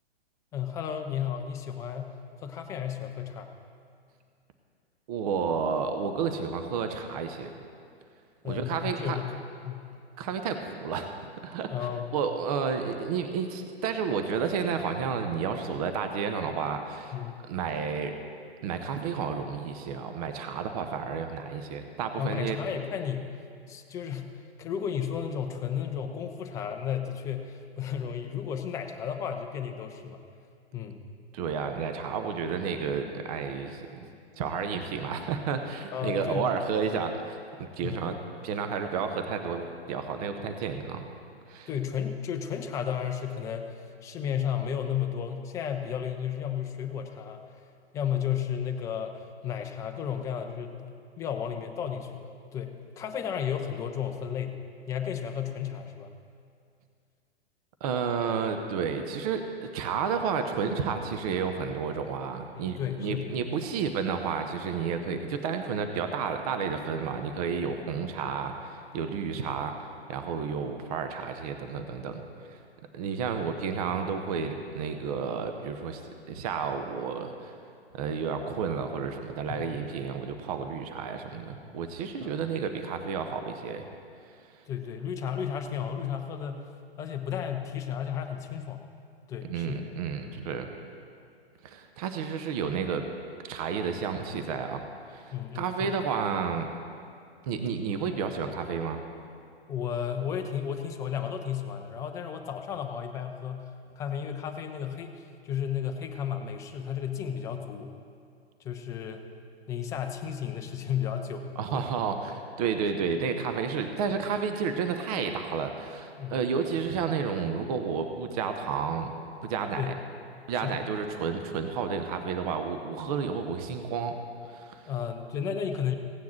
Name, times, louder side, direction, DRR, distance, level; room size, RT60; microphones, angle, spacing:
voice 1, 0.5-3.5 8.4-9.3 9.6-9.9 11.7-12.1 17.1-17.4 22.2-23.3 23.7-24.3 24.6-30.2 30.7-31.0 35.9-36.5 37.8-38.1 41.7-47.4 47.9-54.6 54.9-56.1 62.6-63.3 73.4-73.5 79.5-79.8 82.2-82.3 84.7-86.7 87.0-88.9 89.3-89.8 90.2-90.3 95.3-95.9 99.7-103.7 104.0-108.0 108.6-109.2 109.7-111.5 111.7-111.9 116.2-116.5 119.8-120.0 120.5-120.8 124.9-125.9, left 8 dB, 10° left, 5 dB, 0.4 m, -33 dB
voice 2, 5.1-7.5 8.5-9.2 10.2-11.1 11.4-11.7 12.1-17.1 17.5-18.2 18.6-22.6 31.3-34.1 34.4-38.2 38.4-41.1 41.5-41.7 57.8-69.7 70.1-72.6 72.9-76.0 76.3-77.5 77.9-83.9 89.4-90.7 91.6-93.1 93.5-96.7 97.4-99.0 111.6-119.1 119.4-119.8 120.5-124.1 124.4-124.9, right 6 dB, 35° right, 7 dB, 0.8 m, -31 dB
16.0 x 9.4 x 4.4 m, 2.3 s
figure-of-eight pair, 110°, 32 cm